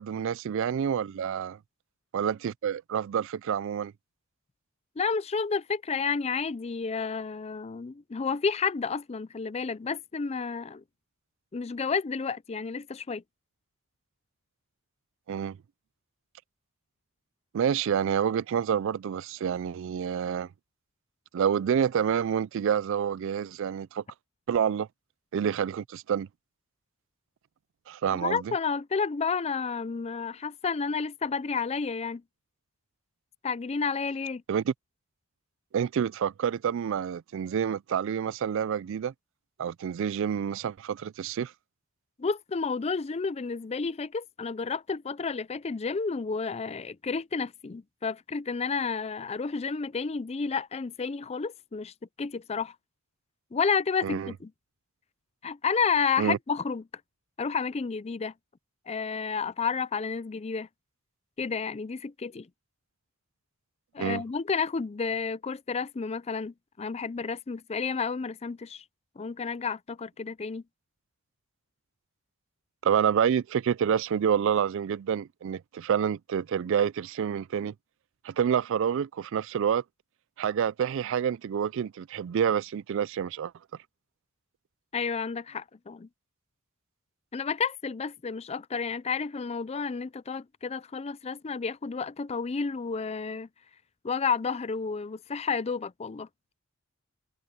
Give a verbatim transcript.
ده مناسب يعني والّا والّا أنتِ ف رافضة الفكرة عمومًا؟ لأ مش رافضة الفكرة يعني عادي آآ، هو في حد أصلًا خلّي بالك، بس ما مش جواز دلوقتي يعني لسه شوية. إمم. ماشي، يعني هي وجهة نظر برضه، بس يعني آه، لو الدنيا تمام وأنتِ جاهزة وهو جاهز يعني توكّلوا على الله، إيه اللي يخلّيكم تستنوا؟ فاهمة خلاص قصدي؟ أنا قُلت لك بقى أنا م حاسة إن أنا لسه بدري عليَّ يعني، مستعجلين عليَّ ليه؟ طَب أنتِ أنتِ بتفكّري طَب ما تنزلي ما تتعلمي مثلًا لعبة جديدة أو تنزلي gym مثلًا في فترة الصيف؟ بُص موضوع الgym بالنسبة لي فاكس، أنا جرّبت الفترة اللي فاتت gym وكرهت نفسي، ففكرة إن أنا أروح gym تاني دي لأ انساني خالص، مش سكتي بصراحة، ولا هتبقى إمم. سكتي. أنا إمم. أحب أخرج، أروح أماكن جديدة، آآ أتعرّف على ناس جديدة، كده يعني دي سكتي. آآ إمم. ممكن آخُد كورس رسم مثلًا، أنا باحب الرسم بس بقى لي ياما أوي ما رسمتش، فممكن أرجع أفتكر كده تاني. طَب أنا بأيّد فكرة الرسم دي والله العظيم جدًا، إنِّك ت فعلًا ت ترجعي ترسمي من تاني، هتملى فراغِك وفي نفس الوقت حاجة هتحيي حاجة أنتِ جواكِ أنتِ بتحبيها بس أنتِ ناسية مش أكتر. أيوه عندك حق فعلًا. أنا باكسّل بس مش أكتر، يعني أنت عارف الموضوع إن أنت تقعد كده تخلّص رسمة بياخد وقت طويل و وجع ضهر و والصحة يا دوبك والله.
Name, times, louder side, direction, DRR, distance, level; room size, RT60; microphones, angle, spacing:
voice 1, 0.0-1.6 2.1-3.9 15.3-15.6 17.5-20.5 21.3-24.0 24.5-24.9 25.3-26.3 27.9-28.5 34.5-34.7 35.7-39.1 39.6-41.5 54.0-54.3 56.2-56.4 64.0-64.2 72.8-77.7 78.2-79.8 80.4-83.5, right 8 dB, 55° right, 0.3 m, -28 dB
voice 2, 5.0-10.8 11.5-13.2 28.2-32.2 33.4-34.4 42.2-52.8 53.5-54.5 55.4-56.8 57.4-58.3 58.9-60.7 61.4-62.5 63.9-68.8 69.2-70.6 84.9-86.1 87.3-93.5 94.0-96.3, left 5 dB, 30° left, 0.4 m, -31 dB
open air
head